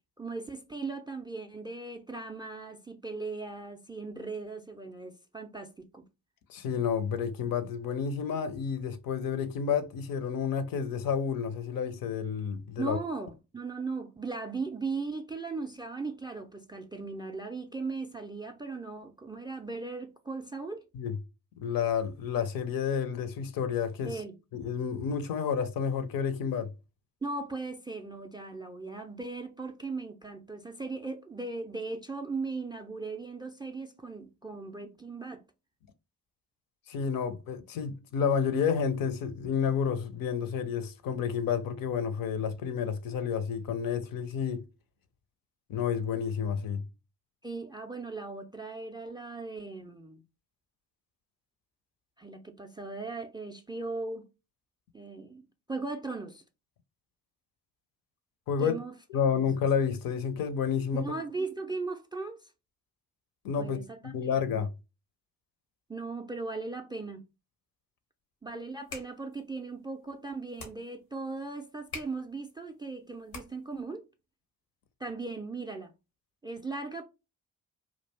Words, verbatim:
Como ese estilo también de tramas y peleas y enredos, eh, bueno, es fantástico. Sí, no, Breaking Bad es buenísima y después de Breaking Bad hicieron una que es de Saúl, no sé si la viste del, del autor. No, no, no, no. La vi, vi que la anunciaban y claro, pues que al terminar la vi que me salía, pero no, ¿cómo era? Better Call Saul. Bien. La, la serie de, él, de su historia que es, Él. es mucho mejor, hasta mejor que Breaking Bad. No puede ser, no, ya la voy a ver porque me encantó esa serie. Eh, De, de hecho, me inauguré viendo series con, con Breaking Bad. Sí, no, pe- sí, la mayoría de gente se inauguró viendo series con Breaking Bad porque, bueno, fue de las primeras que salió así con Netflix y no es buenísima, sí. Y, ah, bueno, la otra era la de, mm, ay, la que pasaba de H B O, eh, Juego de Tronos, Juego Game de... of No, nunca la Thrones. he visto, dicen que es buenísima, ¿No pero has visto Game of Thrones? no, Bueno, pues esa muy también. larga. No, pero vale la pena. Vale la pena porque tiene un poco también de todas estas que hemos visto y que, que hemos visto en común. También, mírala. Es larga,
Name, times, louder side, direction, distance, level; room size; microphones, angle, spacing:
voice 1, 0.2-6.0 12.8-20.8 24.0-24.4 27.2-35.4 47.4-50.2 52.2-54.2 54.9-56.4 58.6-58.9 59.3-59.4 60.9-62.4 63.6-64.6 65.9-67.2 68.4-74.0 75.0-75.9 76.4-77.0, right 3 dB, 10° right, 0.3 m, -38 dB
voice 2, 6.5-13.0 20.9-21.2 21.6-24.2 24.5-26.7 36.9-44.6 45.7-46.8 58.5-58.8 59.1-61.0 63.4-63.8 64.1-64.7, left 7 dB, 55° left, 0.6 m, -30 dB
sound 1, 68.6-73.8, left 4 dB, 90° left, 0.9 m, -48 dB
2.4 x 2.1 x 3.3 m
hypercardioid pair, 40°, 41 cm